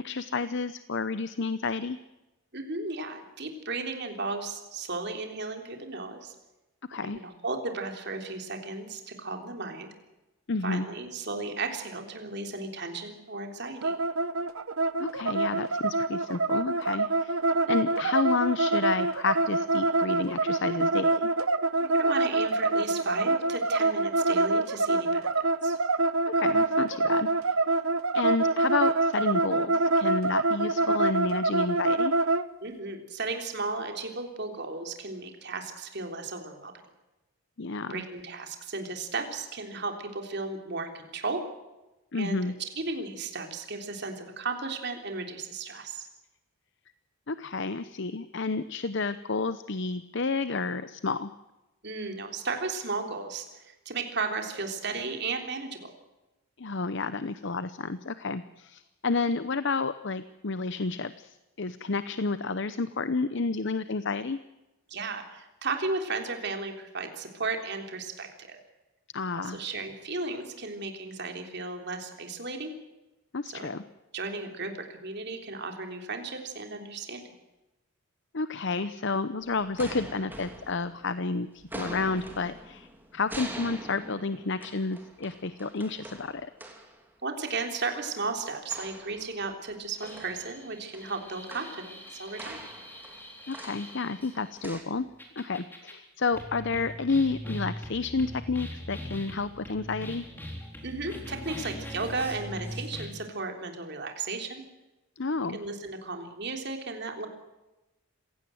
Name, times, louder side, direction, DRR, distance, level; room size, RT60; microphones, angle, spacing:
voice 1, 0.0-2.0 6.9-7.2 10.5-10.9 15.0-17.4 17.7-21.3 26.3-27.6 28.1-32.1 37.6-38.0 42.1-42.5 47.3-51.3 56.6-64.4 69.1-69.6 73.3-73.8 78.3-86.5 93.5-95.1 95.4-100.2 105.2-105.6, left 4 dB, 50° left, 13 dB, 0.7 m, -30 dB
voice 2, 2.5-6.3 6.9-9.9 10.6-14.0 21.8-25.8 32.6-36.7 37.9-41.4 42.1-46.1 51.8-55.9 64.9-68.6 69.3-72.7 73.5-73.7 74.1-77.3 87.2-92.6 100.8-104.6 105.5-107.3, right 3 dB, 50° right, 4 dB, 3.5 m, -35 dB
sound 1, 13.8-32.5, right 2 dB, 65° right, 1.0 m, -25 dB
sound 2, 79.4-81.2 81.6-87.0 88.6-89.7 90.0-94.8, right 1 dB, 10° right, 3.0 m, -44 dB
sound 3, 90.0-94.5 95.2-96.0 96.3-103.1, equal, 10° left, 3.9 m, -41 dB
26.5 x 17.0 x 7.8 m, 1.0 s
head